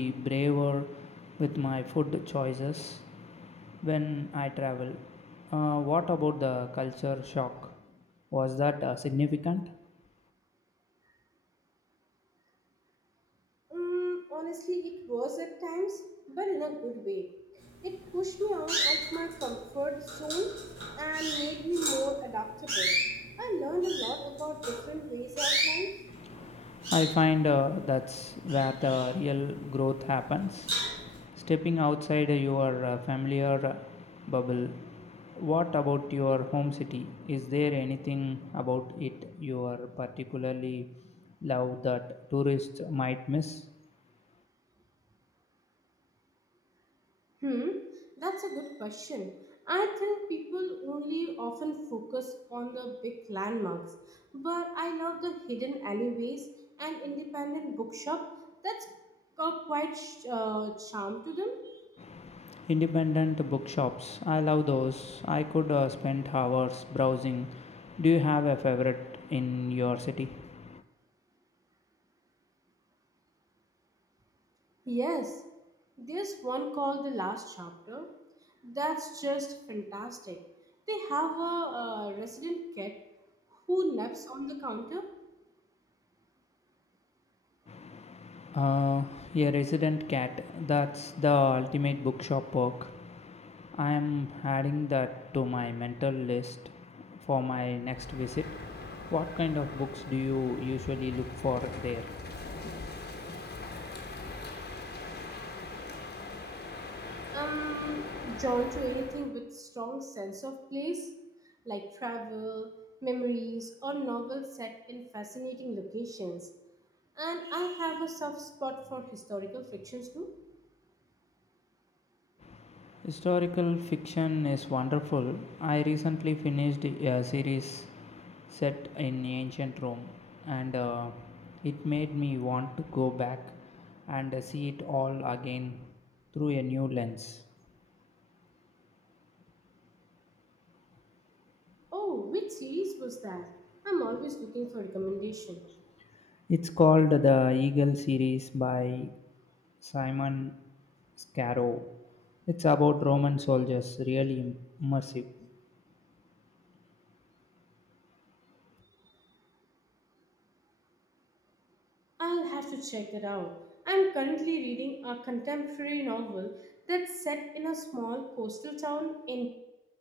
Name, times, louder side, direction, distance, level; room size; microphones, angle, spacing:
voice 1, 0.0-7.8 8.3-9.7 26.1-40.9 41.4-42.0 42.3-43.6 62.0-70.8 87.7-102.2 122.4-135.9 136.3-137.4 146.5-149.1 149.8-150.6 151.3-151.8 152.5-154.5 154.8-155.3, left 5 dB, 30° left, 0.4 m, -30 dB
voice 2, 13.7-16.0 16.3-17.3 17.8-20.5 21.0-23.1 23.4-25.9 47.4-47.8 48.2-49.3 49.7-56.5 56.8-58.2 58.6-58.8 59.4-61.8 74.9-75.4 76.0-78.1 78.6-80.4 80.9-82.9 83.5-85.0 107.3-111.1 111.6-112.7 113.0-116.5 117.2-120.3 141.9-143.5 143.8-145.6 162.2-163.5 163.8-169.5, right 1 dB, 15° right, 0.8 m, -34 dB
sound 1, 17.8-18.1 18.6-19.6 20.1-22.1 22.6-25.0 25.4-25.8 26.3-26.5 26.8-28.0 28.3-29.6 30.0-30.1 30.6-31.1, right 1 dB, 80° right, 2.7 m, -32 dB
Crow, 97.8-109.3, left 3 dB, 50° left, 1.0 m, -41 dB
6.2 x 5.3 x 4.6 m
wide cardioid pair, 110°, 21 cm